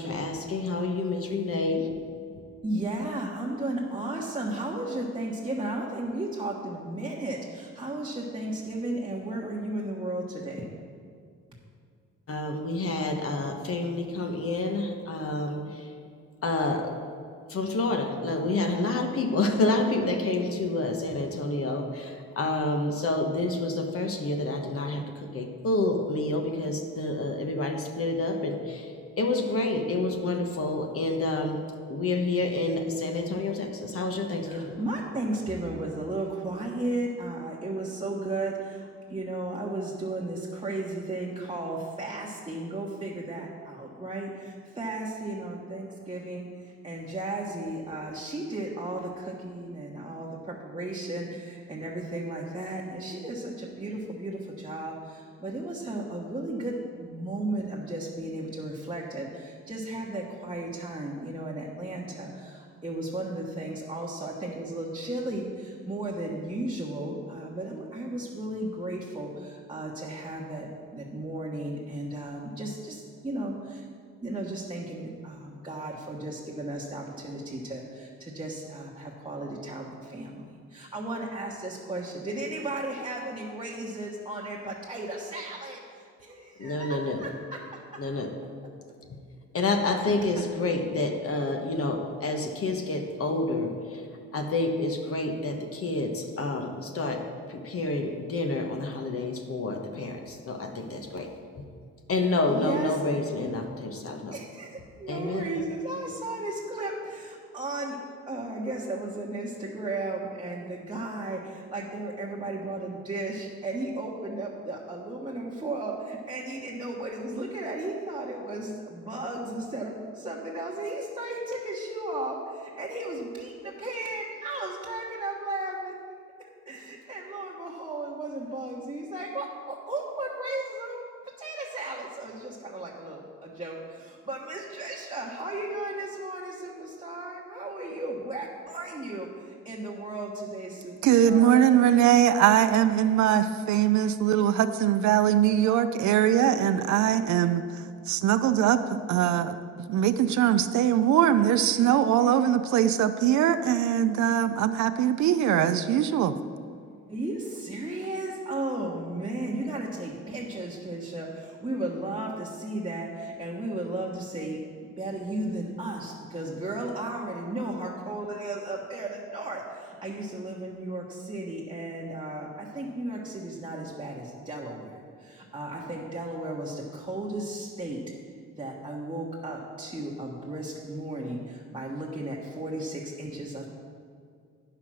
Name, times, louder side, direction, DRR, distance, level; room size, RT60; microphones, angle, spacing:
voice 1, 0.0-1.9 12.3-15.9 16.4-17.0 17.5-31.6 31.9-34.7 86.6-87.2 88.0-88.3 89.5-94.0 94.3-101.3 102.1-104.4 105.1-105.5, left 2 dB, 50° left, 4 dB, 1.1 m, -29 dB
voice 2, 2.6-10.7 34.4-73.8 74.2-88.0 102.5-102.9 104.3-108.0 108.3-125.9 126.4-131.0 131.4-141.6 157.1-178.0 178.5-183.7, right 2 dB, 15° right, -4 dB, 1.3 m, -35 dB
voice 3, 141.0-149.6 149.9-156.3, right 10 dB, 70° right, 11 dB, 0.5 m, -22 dB
9.8 x 5.8 x 6.2 m, 2.2 s
cardioid pair, 90°, 30 cm